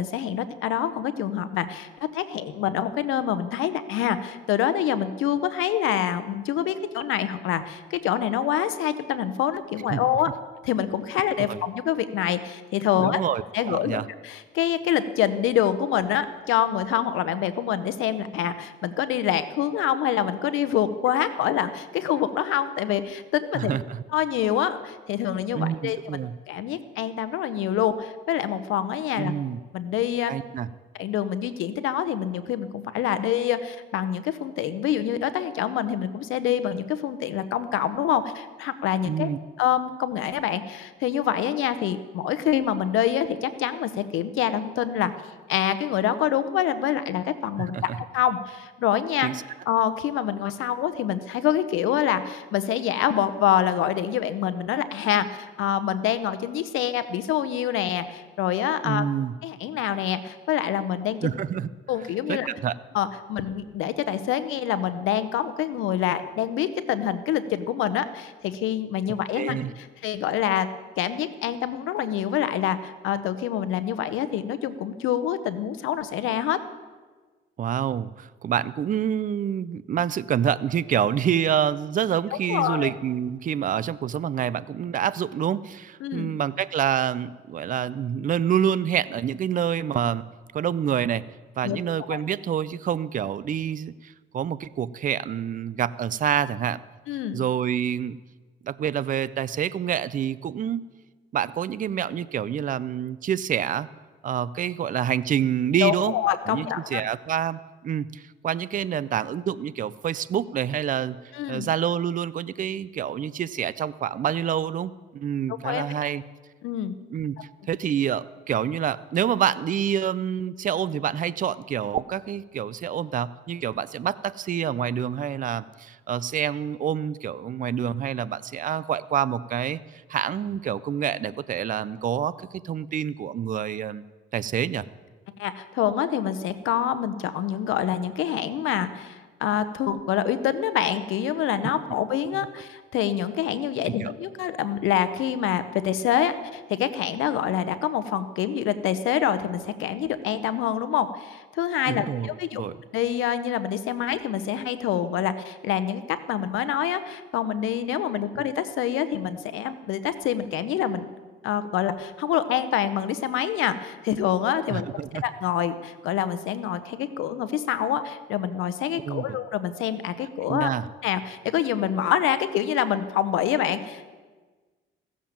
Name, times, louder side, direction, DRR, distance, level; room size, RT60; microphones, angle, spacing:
voice 1, 0.0-10.3 10.6-13.2 13.5-23.7 24.1-26.0 26.5-29.3 29.7-30.3 31.0-39.3 39.6-45.1 45.5-47.8 48.1-49.3 49.7-59.0 59.4-61.3 61.9-62.5 62.9-70.7 71.0-76.6 82.5-82.9 86.0-86.3 91.6-91.8 92.1-92.2 97.1-97.4 105.8-107.0 111.3-111.7 115.6-115.8 116.6-116.9 135.4-152.6 152.9-161.1 161.4-164.9 165.2-170.7 171.0-174.1, left 11 dB, 85° left, 13 dB, 0.8 m, -26 dB
voice 2, 13.0-14.1 23.5-24.0 25.5-26.3 29.1-29.6 30.3-30.7 39.0-39.4 47.6-48.0 49.2-49.4 58.8-59.4 61.2-61.7 62.3-62.7 69.3-69.7 77.6-90.3 90.5-91.3 91.6-96.8 97.3-98.2 98.6-100.8 101.3-103.9 104.2-106.1 106.5-111.2 111.5-116.2 117.1-117.3 117.7-134.0 134.3-134.9 143.9-144.1 151.9-152.7 164.7-165.2 169.0-169.4 170.5-170.8, right 9 dB, 45° right, 18 dB, 0.4 m, -27 dB
15.5 x 7.3 x 7.3 m, 1.3 s
cardioid pair, 90°, 20 cm